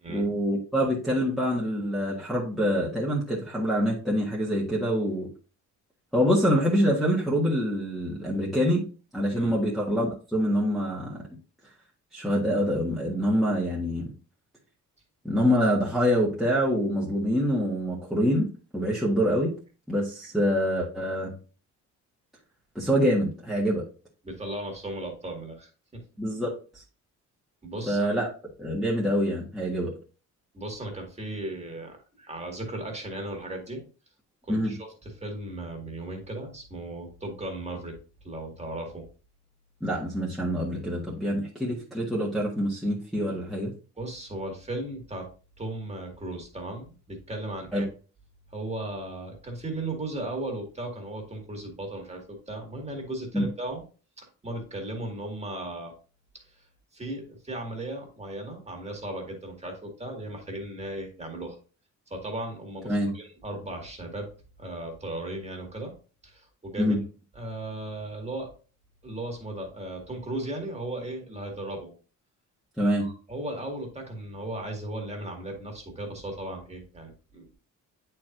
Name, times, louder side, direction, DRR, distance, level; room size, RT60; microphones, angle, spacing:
voice 1, 0.1-5.3 6.1-8.8 9.1-11.2 12.1-14.1 15.2-19.5 19.9-21.3 22.7-23.8 26.2-26.8 27.9-28.3 28.6-29.9 34.5-34.8 39.8-43.7 47.7-47.8 53.3-53.5 62.8-63.1 66.8-67.0 72.8-73.1, equal, ahead, -6 dB, 1.4 m, -25 dB
voice 2, 24.2-26.0 27.6-28.1 30.5-33.8 34.4-38.0 38.2-39.0 44.0-45.3 45.6-47.9 48.5-53.8 54.2-55.9 56.3-56.7 56.9-61.6 62.1-64.3 64.6-65.9 66.2-67.0 67.4-68.5 69.0-71.9 72.8-77.5, right 1 dB, 20° right, 1 dB, 1.9 m, -36 dB
8.3 x 4.6 x 2.5 m, 0.36 s
cardioid pair, 110°, 32 cm